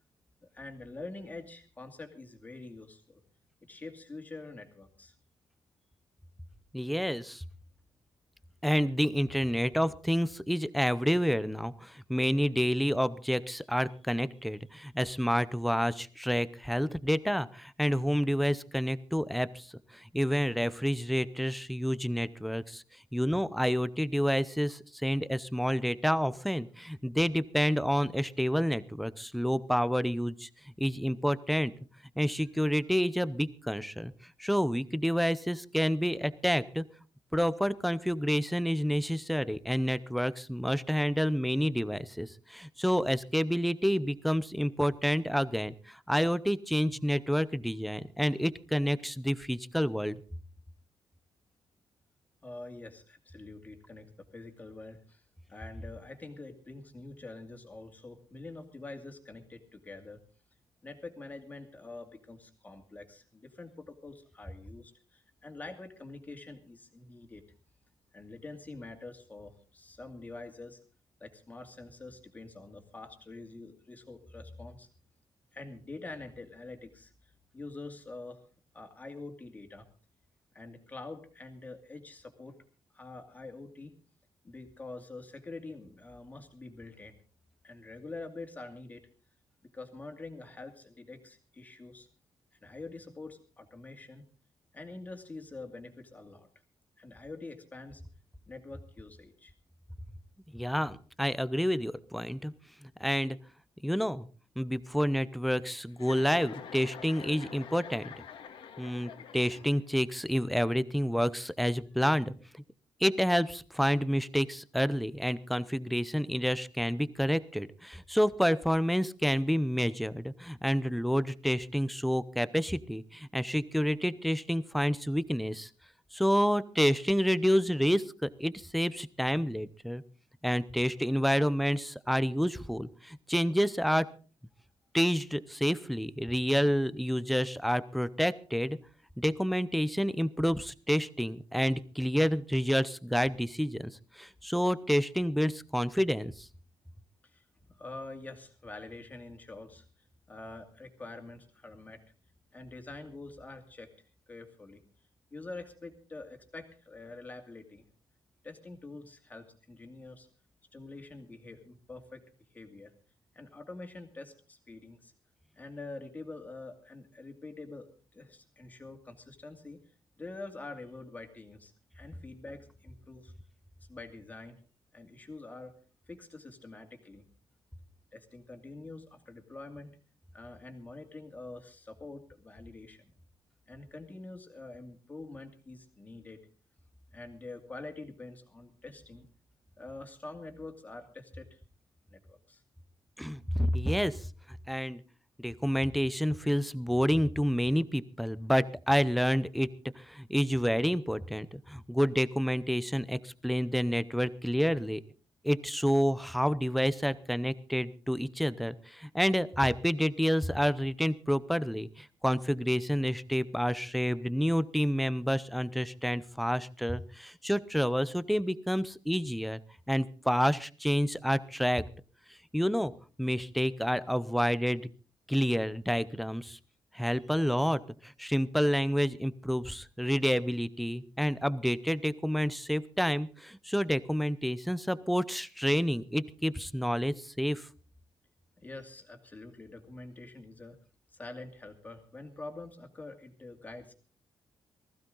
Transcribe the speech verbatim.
And the learning edge concept is very useful. It shapes future networks. Yes, and the internet of things is everywhere now. Many daily objects are connected. A smartwatch track health data, and home device connect to apps. Even refrigerators use networks. You know, IoT devices send a small data often. They depend on a stable networks. Low power use is important, and security is a big concern. So weak devices can be attacked. Proper configuration is necessary, and networks must handle many devices. So, scalability becomes important again. IoT changed network design, and it connects the physical world. Uh, yes, absolutely. It connects the physical world, and uh, I think it brings new challenges also. Million of devices connected together. Network management uh, becomes complex. Different protocols are used, and lightweight communication is needed. And latency matters for some devices, like smart sensors, depends on the fast resu- reso- response. And data anal- analytics uses uh, uh, IoT data, and cloud and uh, edge support uh, IoT, because uh, security uh, must be built in, and regular updates are needed because monitoring helps detect issues, and IoT supports automation, and industries uh, benefits a lot, and IoT expands network usage. Yeah, I agree with your point. And you know, before networks go live, testing is important. Mm, testing checks if everything works as planned. It helps find mistakes early, and configuration errors can be corrected. So performance can be measured, and load testing show capacity, and security testing finds weakness. So testing reduces risk, it saves time later, and test environments are useful. Changes are teached safely, real users are protected, documentation improves testing, and clear results guide decisions. So, testing builds confidence. Uh, yes, validation ensures uh, requirements are met and design goals are checked carefully. User expect, uh, expect uh, reliability. Testing tools helps engineers stimulation behave, perfect behavior, and automation test speedings, and uh, repeatable uh, and repeatable tests ensure consistency. Results are reviewed by teams, and feedbacks improves by design, and issues are fixed systematically. Testing continues after deployment, uh, and monitoring uh, support validation. And continuous uh, improvement is needed, and their quality depends on testing. Uh, strong networks are tested networks. Yes, and documentation feels boring to many people, but I learned it is very important. Good documentation explains the network clearly. It shows how devices are connected to each other, and I P details are written properly. Configuration steps are saved. New team members understand faster, so troubleshooting becomes easier, and fast changes are tracked. You know, mistakes are avoided. Clear diagrams help a lot. Simple language improves readability, and updated documents save time. So, documentation supports training, it keeps knowledge safe. Yes, absolutely. Documentation is a silent helper. When problems occur, it uh, guides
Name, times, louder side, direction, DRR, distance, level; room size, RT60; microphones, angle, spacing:
voice 1, 0.4-3.2 3.6-5.1 52.4-60.2 60.8-67.4 68.1-70.8 71.2-74.9 75.5-78.4 78.7-79.9 80.5-82.6 82.9-83.9 84.4-87.2 87.6-89.0 89.6-92.1 92.6-94.3 94.7-96.5 97.0-98.0 98.5-99.5 147.2-149.9 150.3-152.0 152.5-153.9 154.3-154.8 155.3-157.8 158.4-160.3 160.7-162.2 162.5-162.9 163.3-165.1 165.6-169.8 170.2-173.3 173.9-174.6 174.9-175.7 176.1-177.3 178.1-180.0 180.3-183.1 183.7-186.4 187.1-189.3 189.8-191.6 192.1-192.6 238.6-240.8 241.1-243.9, left 2 dB, 20° left, 6 dB, 2.4 m, -46 dB
voice 2, 6.7-7.4 8.6-19.7 19.9-22.8 23.1-30.5 30.8-31.7 32.2-36.8 37.3-50.2 100.5-102.5 102.8-103.4 103.8-104.3 104.6-108.1 108.8-112.3 113.0-125.7 126.1-130.0 130.4-134.1 134.9-138.8 139.2-143.9 144.2-146.5 193.2-194.2 194.5-195.0 195.4-199.7 200.0-205.0 205.4-219.6 219.9-221.8 222.5-222.9 223.2-224.9 225.3-226.6 226.9-237.7, equal, ahead, 15 dB, 0.6 m, -29 dB
Chuckle chortle, 105.9-110.0, left 8 dB, 85° left, 1.9 m, -46 dB
19.5 x 15.5 x 3.9 m, 0.37 s
wide cardioid pair, 175°, 9 cm